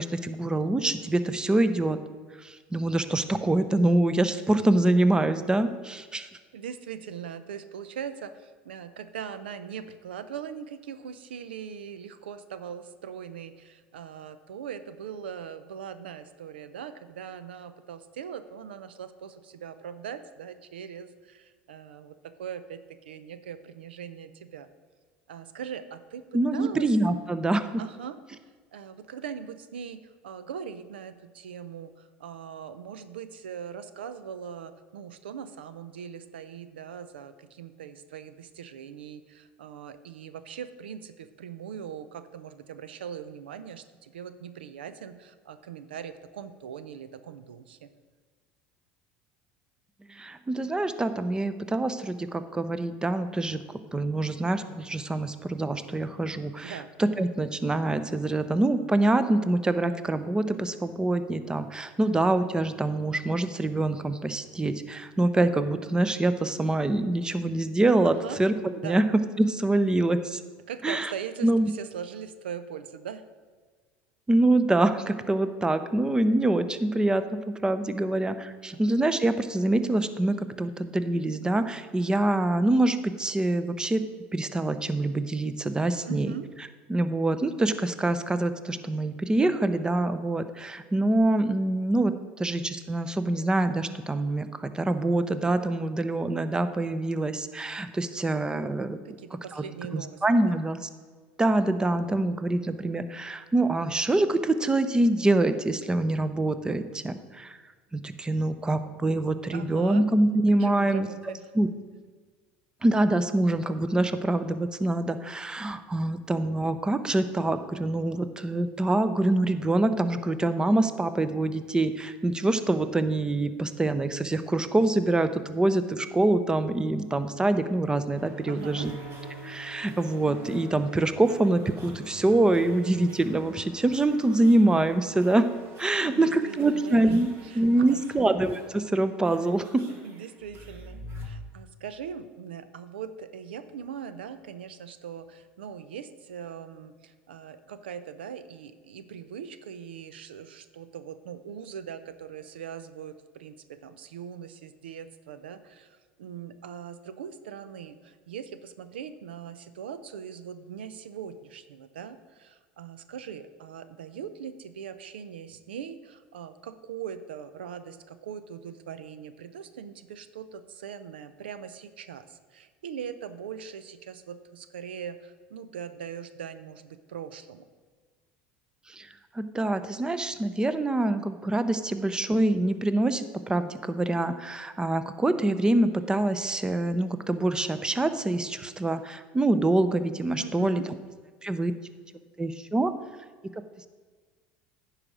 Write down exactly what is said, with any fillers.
конечно, фигура лучше, тебе-то всё идёт. Думаю: "Да что ж такое-то? Ну, я же спортом занимаюсь, да?" Действительно, то есть получается, э, когда она не прикладывала никаких усилий, легко оставалась стройной, а, то это было была одна история, да. Когда она потолстела, то она нашла способ себя оправдать, да, через, э, вот такое, опять-таки, некое принижение тебя. А скажи, а ты Ну, пыталась неприятно, да. Ага. Э, вот когда-нибудь с ней, а, говорить на эту тему? А, может быть, э, рассказывала, ну, что на самом деле стоит, да, за каким-то из твоих достижений? А, и вообще, в принципе, впрямую как-то, может быть, обращала её внимание, что тебе вот неприятен, а, комментарий в таком тоне или таком духе? Ну, ты знаешь, да, там я ей пыталась вроде как говорить, да: "Ну, ты же как бы, ну, уже знаешь, в тот же самый спортзал, что я хожу". Да. Тут опять начинается из ряда: "Ну, понятно, там у тя график работы посвободнее, там. Ну да, у тя же там муж может с ребёнком посидеть". Ну, опять как будто, знаешь, я-то сама ничего не сделала, а тут Ага, сверху на да. меня всё свалилось. А как-то обстоятельства Ну все сложились в твою пользу, да? Ну да, как-то вот так. Ну, не очень приятно, по правде говоря. Ну, ты знаешь, я просто заметила, что мы как-то вот отдалились, да. И я, ну, может быть, э, вообще перестала чем-либо делиться, да, с Мгм. ней. Вот. Ну, тоже ка ска сказывается то, что мы переехали, да, вот. Но, м, ну, вот даже честно, она особо не знает, да, что там у меня какая-то работа, да, там удалённая, да, появилась. То есть, э, Какие-то как-то вот последние мы новости, да? созванивались Да-да-да, там говорит, например: "Ну, а что же, говорит, вы целый день делаете, если вы не работаете?" Мы такие: "Ну, как бы вот Ага. ребёнком О чём это занимаемся". все? Да-да, с мужем, как будто, знаешь, оправдываться надо. А, там: "А как же так?" Говорю: "Ну, вот, э, так". Говорю: "Ну, ребёнок, там же, говорю, у тя мама с папой, двое детей. Ничего, что вот они постоянно их со всех кружков забирают, отвозят и в школу там, и там в садик". Ну, разные, да, периоды Ага. жизни были. Вот. И там пирожков вам напекут, и всё. И удивительно вообще, чем же мы тут занимаемся, да? Ну, как-то вот я Действительно. не А ск складывается всё равно пазл. Действительно. А скажи, м, а вот я понимаю, да, конечно, что, ну, есть, эм, а, какая-то, да, и и привычка, и ш что-то вот, ну, узы, да, которые связывают, в принципе, там, с юности, с детства, да. М, а с другой стороны, если посмотреть на ситуацию из вот дня сегодняшнего, да, а, скажи, а даёт ли тебе общение с ней, а, какое-то радость, какое-то удовлетворение? Приносят они тебе что-то ценное прямо сейчас? Или это больше сейчас вот скорее, ну, ты отдаёшь дань, может быть, прошлому? А, да, ты знаешь, наверно, как бы радости большой не приносит, по правде говоря. А, какое-то я время пыталась, э, ну, как-то больше общаться из чувства, ну, долга, видимо, что ли, Мгм. там, не знаю, привычки, чего-то ещё. И как-то с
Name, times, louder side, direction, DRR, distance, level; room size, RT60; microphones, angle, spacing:
voice 1, 0.0-2.0 2.4-6.3 26.3-27.7 50.1-68.5 68.8-69.0 69.4-70.4 70.8-71.1 71.4-71.7 74.3-84.0 84.3-86.3 86.9-92.1 92.4-99.0 99.6-99.7 99.9-100.8 101.4-107.6 107.9-111.1 111.6-111.7 112.8-128.9 129.4-135.4 135.8-137.3 137.5-139.8 178.9-179.1 179.3-190.8 191.4-191.7 192.4-192.9, right 2 dB, 15° right, 11 dB, 0.7 m, -25 dB
voice 2, 6.5-24.7 25.3-26.9 27.8-28.2 28.7-47.9 56.6-56.9 68.0-68.4 68.8-69.1 70.7-73.2 86.1-86.5 99.0-100.6 109.5-110.1 110.5-111.5 128.4-128.9 135.9-137.1 137.4-138.0 140.0-177.7 190.4-190.9, right 8 dB, 90° right, 12 dB, 0.5 m, -41 dB
sound 1, 128.1-141.3, right 1 dB, 50° right, 1.8 m, -46 dB
9.8 x 4.9 x 6.1 m, 1.5 s
hypercardioid pair, 80°, 5 cm